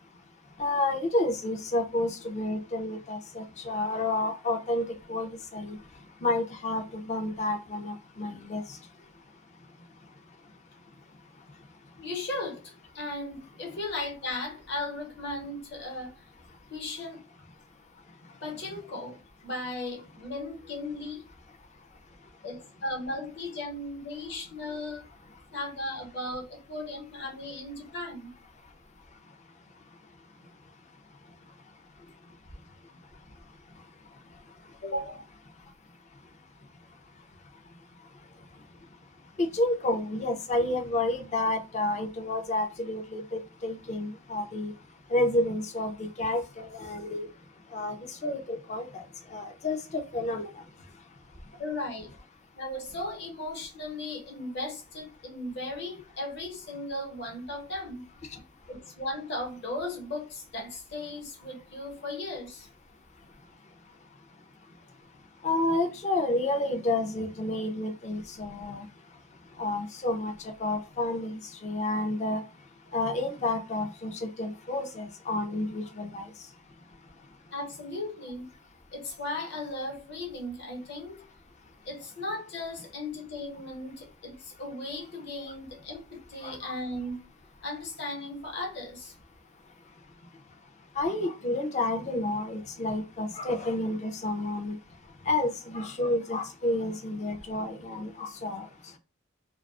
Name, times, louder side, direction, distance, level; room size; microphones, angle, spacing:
voice 1, 0.6-5.8 6.2-8.6 39.4-44.7 45.1-47.3 47.7-48.0 48.2-49.0 49.3-50.5 65.4-68.8 69.6-70.3 70.6-72.4 72.9-76.2 86.4-86.7 91.0-94.8 95.3-98.7, left 2 dB, 35° left, 0.4 m, -30 dB
voice 2, 12.0-16.3 16.7-17.2 18.4-21.3 22.4-25.1 25.5-28.3 34.8-35.3 51.6-52.1 52.5-58.0 58.7-62.7 77.5-78.5 78.9-81.2 81.8-87.2 87.6-89.1, left 2 dB, 55° left, 0.9 m, -36 dB
2.3 x 2.3 x 2.4 m
head